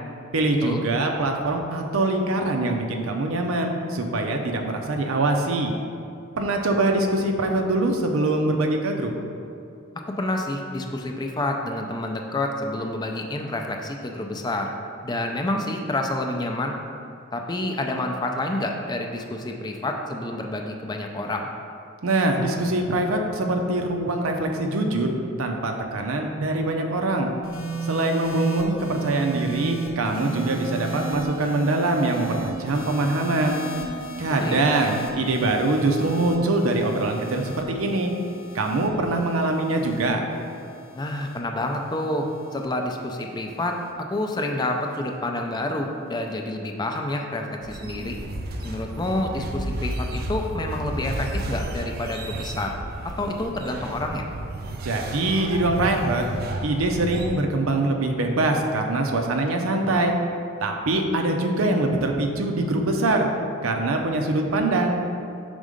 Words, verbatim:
Pilih juga platform atau lingkaran yang bikin kamu nyaman, supaya tidak merasa diawasi. Pernah coba diskusi private dulu sebelum berbagi ke grup? Aku pernah sih diskusi privat dengan teman dekat sebelum membagiin refleksi ke grup besar. Dan memang sih terasa lebih nyaman. Tapi ada manfaat lain nggak dari diskusi privat sebelum berbagi ke banyak orang? Nah, diskusi private seperti ruang refleksi jujur tanpa tekanan dari banyak orang. Selain membangun kepercayaan diri, kamu juga bisa dapat masukan mendalam yang mempertajam pemahaman. Oke. Kadang, ide baru justru muncul dari obrolan kecil seperti ini. Kamu pernah mengalaminya juga? Nah, pernah banget tuh. Setelah diskusi privat, aku sering dapat sudut pandang baru dan jadi lebih paham ya refleksi sendiri. Menurutmu diskusi privat itu memang lebih efektif nggak daripada grup besar? Atau itu tergantung orang ya? Jadi, di ruang private, ide sering berkembang lebih bebas karena suasananya santai. Tapi ada juga yang lebih terpicu di grup besar karena punya sudut pandang.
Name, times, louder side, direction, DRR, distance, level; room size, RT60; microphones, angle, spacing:
voice 1, 0.3-5.7 6.4-9.1 22.0-25.1 25.4-27.3 27.8-33.6 34.2-38.1 38.5-40.2 54.8-56.2 56.6-60.1 60.6-63.3 63.6-65.0, right 2 dB, 85° right, 3 dB, 0.6 m, -23 dB
voice 2, 10.1-14.7 15.0-16.8 17.3-21.5 34.4-34.6 40.9-43.8 44.1-48.2 48.6-52.8 53.2-54.3, left 1 dB, 20° left, 3 dB, 0.4 m, -28 dB
sound 1, 27.4-43.9 44.8-45.2, right 3 dB, 80° left, 0.9 m, -35 dB
sound 2, 47.6-57.3, right 1 dB, 50° right, 0.5 m, -32 dB
5.2 x 3.7 x 5.0 m, 2.6 s
head